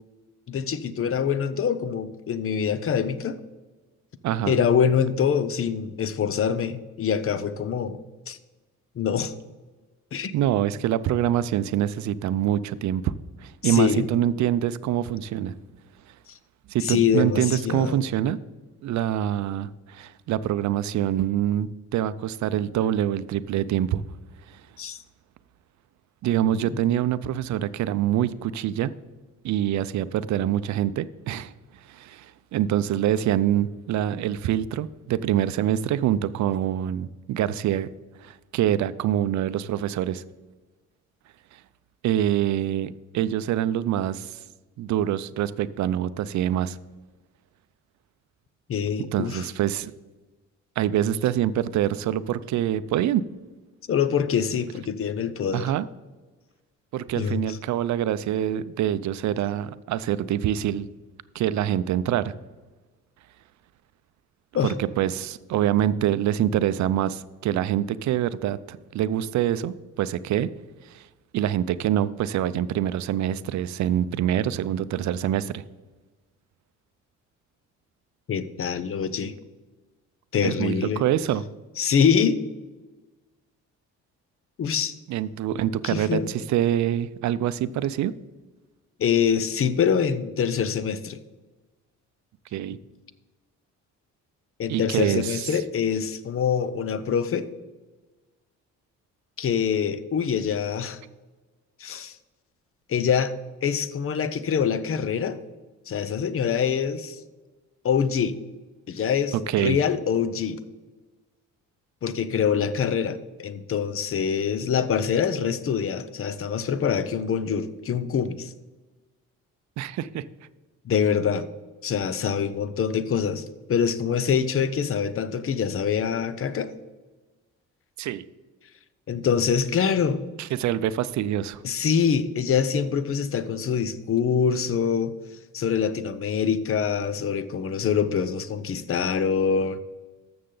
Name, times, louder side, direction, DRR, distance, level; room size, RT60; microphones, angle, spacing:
voice 1, 0.5-3.4 4.5-8.0 8.3-8.4 9.0-9.3 10.1-10.3 13.6-14.1 16.8-18.0 24.8-25.0 26.4-26.6 48.7-49.4 53.9-55.7 57.2-57.6 64.5-64.7 78.3-79.3 80.3-81.0 81.8-82.4 84.6-84.9 85.8-86.3 89.0-91.2 94.6-97.5 99.4-101.0 101.8-102.2 102.9-103.3 103.6-105.4 105.9-107.2 107.8-108.4 108.9-110.6 112.0-118.5 120.9-121.4 121.8-126.7 129.1-130.2 131.6-135.1 135.5-139.8, left 7 dB, 45° left, 13 dB, 0.7 m, -25 dB
voice 2, 4.2-4.6 10.3-13.1 13.4-15.5 16.7-18.4 18.8-24.0 24.5-24.6 26.2-28.9 29.4-31.5 31.8-37.9 38.2-40.2 42.0-44.4 44.8-46.8 49.1-49.9 50.8-53.2 55.5-55.9 56.9-60.9 61.3-62.3 64.6-70.5 70.8-71.1 71.3-75.6 80.4-81.4 85.1-88.1 92.5-92.8 94.7-95.6 109.3-109.8 119.8-120.2 128.0-128.2 130.4-131.6, right 11 dB, 70° right, 16 dB, 0.5 m, -25 dB
13.0 x 6.9 x 3.9 m, 1.2 s
cardioid pair, 90°, 30 cm